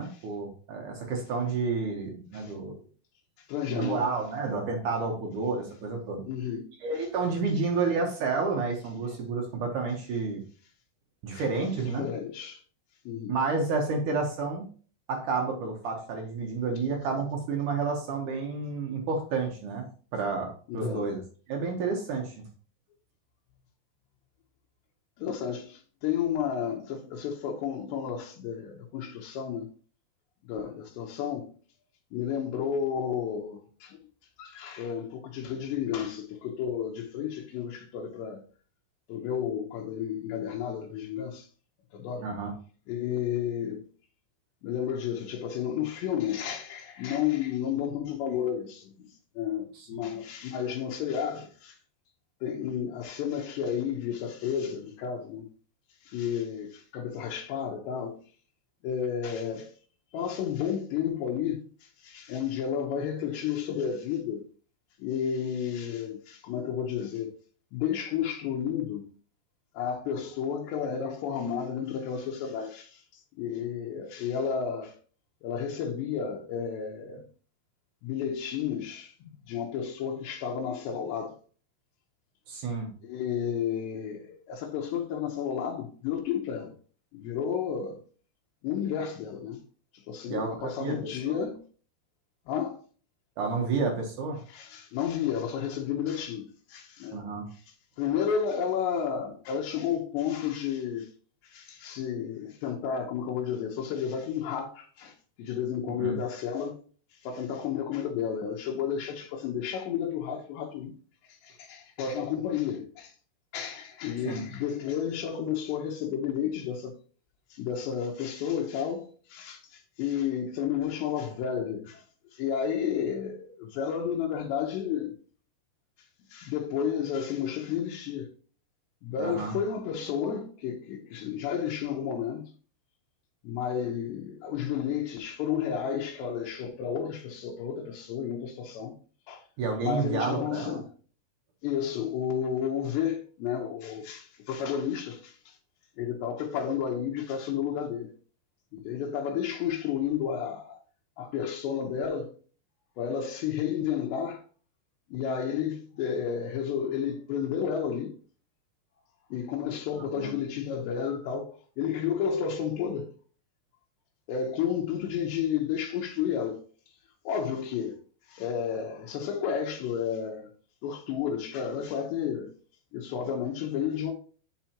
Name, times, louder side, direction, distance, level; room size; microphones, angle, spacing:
voice 1, 0.0-2.8 3.7-6.3 6.8-10.4 11.2-12.0 13.3-14.7 15.1-19.9 20.1-21.2 21.5-22.4 42.2-42.5 49.7-50.1 82.5-82.9 90.3-91.0 91.3-91.4 93.4-94.4 97.1-97.5 105.9-106.2 114.2-114.5 129.2-129.6 139.6-140.8 160.2-160.3, right 4 dB, 70° right, 1.9 m, -30 dB
voice 2, 3.4-4.0 6.2-7.1 11.3-11.5 11.8-12.6 13.1-13.3 20.7-21.1 25.2-29.7 30.4-31.5 32.1-34.0 34.4-38.4 39.1-41.5 41.9-42.3 42.9-43.9 44.6-51.8 52.4-55.5 56.0-58.2 58.8-59.7 60.1-64.5 65.0-67.3 67.7-69.1 69.7-75.0 75.4-77.2 78.0-81.4 83.0-86.7 87.1-88.0 88.6-89.6 89.9-91.6 92.5-92.8 94.5-97.2 97.5-101.1 101.4-106.8 107.1-110.9 111.2-113.1 113.5-116.9 117.5-122.0 122.3-125.1 126.0-128.3 129.0-132.5 133.4-139.0 139.3-139.4 139.8-140.9 141.6-145.6 146.0-148.1 148.7-150.8 151.2-152.4 153.0-154.4 155.1-158.1 159.3-163.1 164.3-167.0 167.3-168.0 168.3-170.5 170.8-172.5 172.9-174.1, left 8 dB, 80° left, 3.0 m, -32 dB
9.5 x 5.8 x 2.9 m
omnidirectional pair, 5.2 m